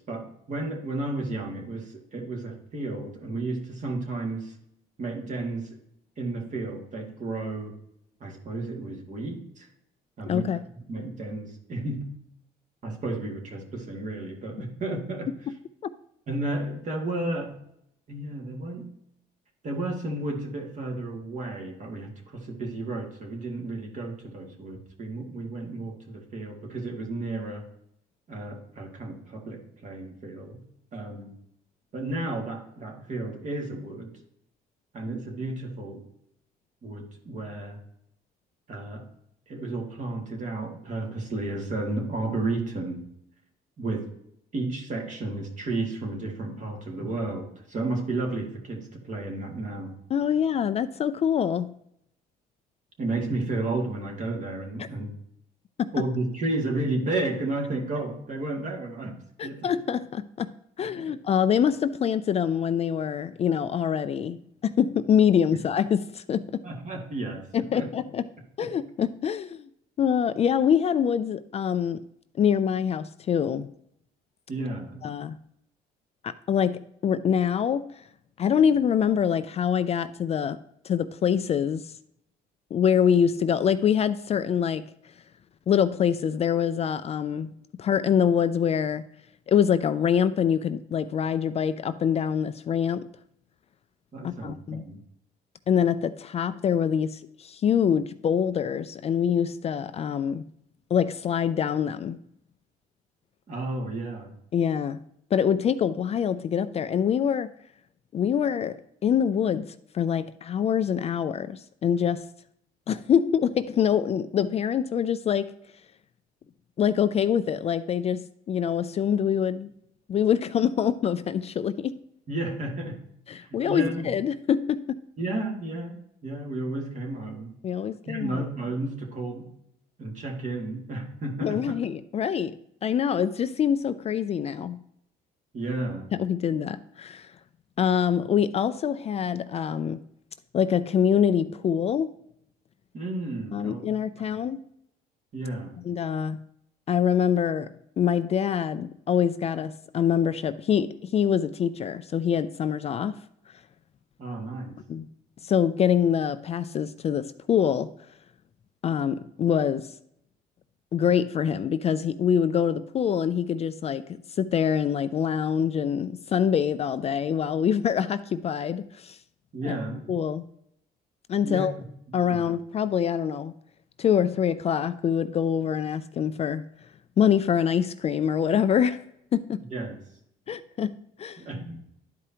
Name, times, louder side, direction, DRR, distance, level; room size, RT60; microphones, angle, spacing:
voice 1, 0.1-4.6 5.0-5.7 6.2-7.8 8.2-9.7 10.2-10.5 10.9-12.0 12.8-15.3 16.3-17.5 18.1-18.9 19.6-27.6 28.3-30.6 30.9-31.3 31.9-34.1 34.9-36.0 36.8-37.8 38.7-39.1 39.5-43.0 43.8-44.1 44.5-49.9 53.0-55.1 55.9-59.7 60.8-61.1 66.6-67.9 68.6-68.7 74.5-75.1 94.1-95.0 103.5-104.3 122.3-123.0 123.3-124.1 125.2-127.5 128.1-129.5 130.0-131.8 135.5-136.1 142.9-143.9 145.3-145.8 154.2-154.7 169.5-170.0 171.4-171.7 172.1-172.5 179.7-180.0 181.4-181.8, right 2 dB, 45° right, 2 dB, 2.0 m, -32 dB
voice 2, 10.3-10.6 15.8-15.9 50.1-51.7 55.8-55.9 59.4-60.5 60.8-66.6 67.5-68.2 68.6-69.7 70.0-72.0 72.4-73.7 75.0-75.4 76.2-77.9 78.4-80.6 80.8-81.9 82.7-84.8 85.7-89.1 89.5-93.1 94.2-94.8 95.7-100.4 100.9-102.2 104.5-105.0 105.3-107.5 108.1-112.3 112.9-115.5 116.8-119.7 120.1-122.0 123.3-125.0 127.6-128.4 131.4-134.8 136.1-137.3 137.8-140.0 140.5-142.1 143.5-144.6 145.8-146.4 146.9-147.7 148.0-153.2 154.9-155.1 155.4-157.9 158.8-159.9 160.9-169.2 169.6-169.8 170.1-170.4 171.3-171.7 172.1-173.5 174.0-176.6 177.2-179.0 179.3-179.6 180.5-181.4, left 8 dB, 40° left, 13 dB, 0.4 m, -25 dB
11.5 x 4.8 x 2.9 m, 0.75 s
cardioid pair, 110°, 17 cm